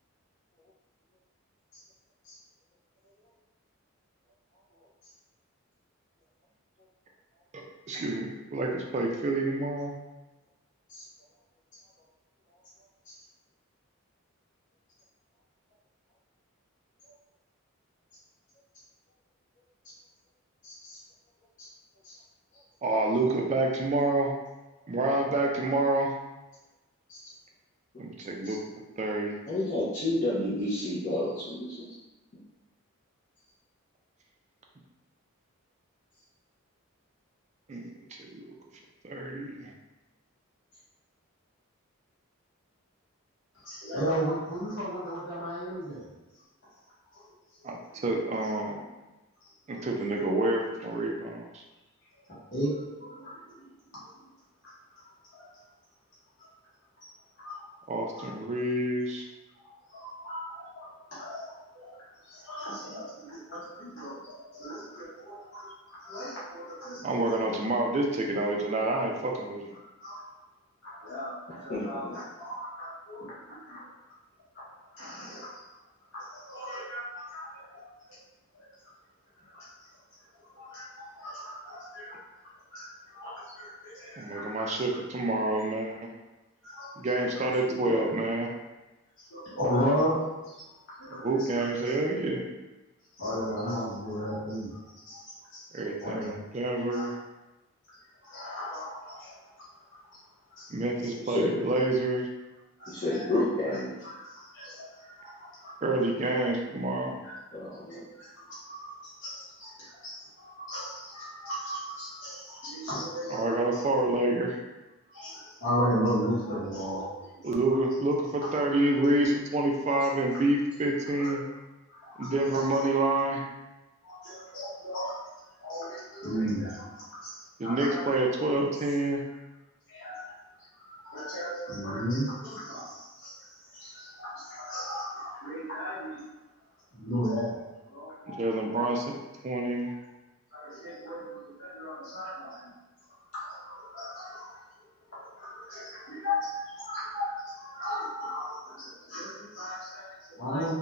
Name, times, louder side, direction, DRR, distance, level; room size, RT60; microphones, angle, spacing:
voice 1, 7.5-9.9 22.8-24.3 24.9-26.1 28.0-28.6 29.0-29.4 37.7-37.8 38.1-38.5 39.0-39.7 47.6-48.8 49.7-51.6 57.9-59.2 67.0-69.7 84.2-86.1 87.0-88.5 91.2-92.4 95.7-97.2 100.7-102.3 105.8-107.2 113.3-114.6 117.4-121.4 122.2-123.4 127.6-129.2 138.4-139.0 139.4-139.9, right 2 dB, 30° right, 1 dB, 0.3 m, -28 dB
voice 2, 20.6-21.0 22.0-22.1 27.1-27.2 28.4-28.6 29.5-31.8 71.7-72.2 87.6-88.1 101.3-101.6 102.9-103.9 107.5-107.9, left 1 dB, 35° left, -10 dB, 0.5 m, -31 dB
voice 3, 43.5-46.1 47.0-47.3 47.6-47.7 49.4-49.5 49.8-50.2 52.3-53.8 54.0-54.2 54.6-54.7 55.3-55.5 57.0-57.6 58.2-58.3 59.6-62.0 62.2-67.1 70.0-70.2 70.8-73.8 74.5-74.6 75.0-75.6 76.1-78.2 78.5-78.7 79.4-79.9 80.3-82.2 82.7-84.8 86.6-87.4 89.2-92.0 93.2-96.3 96.9-97.1 97.9-100.2 100.5-101.1 102.8-103.3 103.7-105.8 107.2-107.4 107.7-113.8 115.1-117.8 118.4-118.5 121.2-121.3 121.9-122.8 124.0-128.1 129.9-136.2 136.9-137.6 137.9-138.9 139.8-140.0 140.5-142.7 143.3-144.6 145.1-150.7, equal, 55° left, -10 dB, 1.0 m, -36 dB
2.4 x 2.1 x 3.0 m, 1.1 s
head